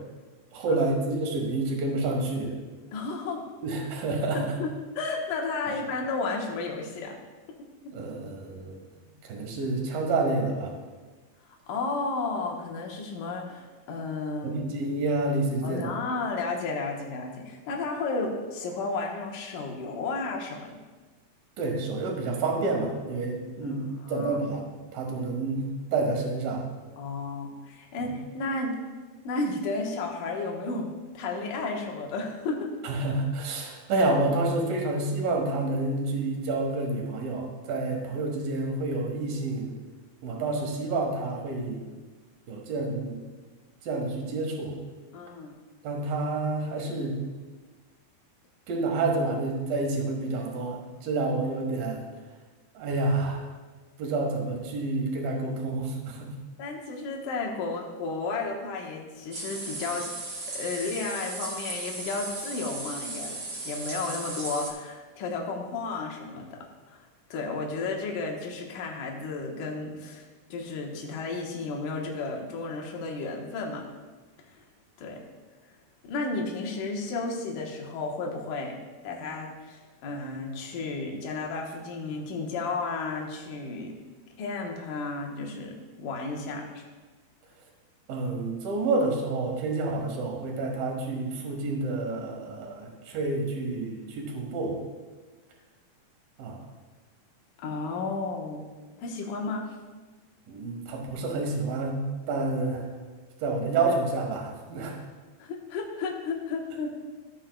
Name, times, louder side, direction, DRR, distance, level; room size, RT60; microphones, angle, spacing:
voice 1, 0.5-2.6 3.6-4.6 5.7-5.8 7.9-8.8 9.2-10.7 14.4-15.9 21.6-24.6 24.9-25.6 25.9-26.7 28.0-28.1 32.8-39.8 40.2-41.9 42.5-43.2 43.8-44.8 45.8-47.2 48.7-52.0 52.7-53.5 54.0-56.3 88.1-94.8 96.4-96.7 100.5-102.8 103.4-105.0, right 2 dB, 70° right, 1 dB, 3.2 m, -29 dB
voice 2, 2.9-3.4 4.3-4.7 5.0-7.2 7.8-7.9 11.7-14.6 15.6-20.7 23.6-24.5 27.0-28.8 29.2-30.9 31.1-32.7 45.1-45.5 56.6-60.1 60.5-73.9 75.0-75.2 76.0-78.8 79.0-84.0 84.4-86.8 97.6-98.7 99.0-99.7 105.4-106.9, left 3 dB, 70° left, 0 dB, 2.7 m, -33 dB
sound 1, 59.3-64.7, right 2 dB, 50° right, 2.5 m, -36 dB
15.0 x 8.9 x 2.3 m, 1.3 s
omnidirectional pair, 4.2 m